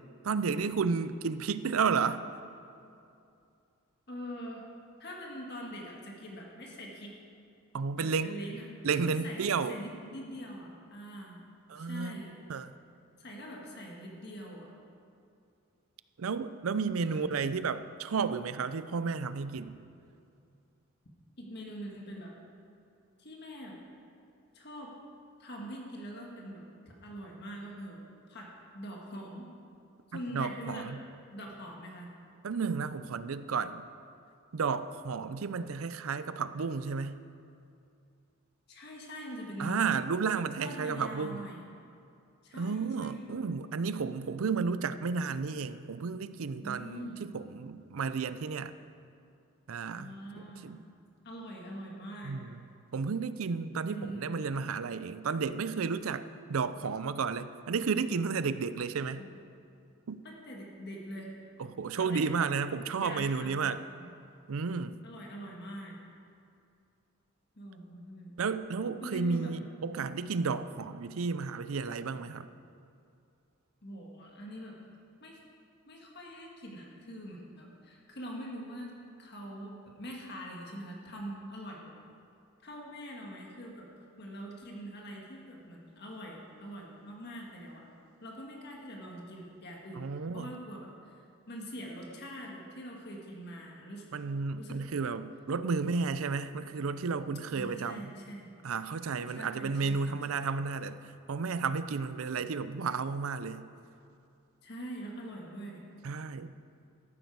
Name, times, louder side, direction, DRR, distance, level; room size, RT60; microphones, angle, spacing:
voice 1, 0.2-2.2 7.7-8.3 8.8-9.7 11.7-12.7 16.2-19.8 30.3-31.0 32.4-33.8 34.5-37.2 39.6-41.4 42.6-48.7 49.7-50.8 52.2-52.6 52.9-56.2 56.5-59.3 60.1-60.2 61.6-63.8 64.5-65.0 68.4-72.5 90.0-90.5 94.1-98.1 98.6-101.0 101.3-103.6 106.0-106.5, right 5 dB, 85° right, 13 dB, 0.5 m, -32 dB
voice 2, 4.1-4.7 5.0-7.1 8.0-8.7 8.9-11.4 11.7-12.4 13.2-14.7 17.1-17.4 21.4-22.3 23.2-23.8 24.5-25.0 25.4-28.0 28.3-28.5 28.7-29.5 30.1-30.9 31.3-32.1 38.7-39.9 40.6-41.6 42.4-43.3 46.6-47.2 49.9-50.7 51.2-52.4 53.9-54.3 59.1-59.3 60.2-61.3 62.0-62.2 62.9-64.1 65.0-66.0 67.6-68.3 69.0-69.5 73.8-74.8 75.2-75.4 75.9-78.9 79.2-81.9 82.6-83.9 84.2-87.9 88.2-91.1 91.5-94.1 94.6-94.8 97.5-98.5 99.3-100.5 104.6-105.8, equal, 50° left, -1 dB, 1.6 m, -43 dB
13.5 x 12.0 x 4.7 m, 2.5 s
head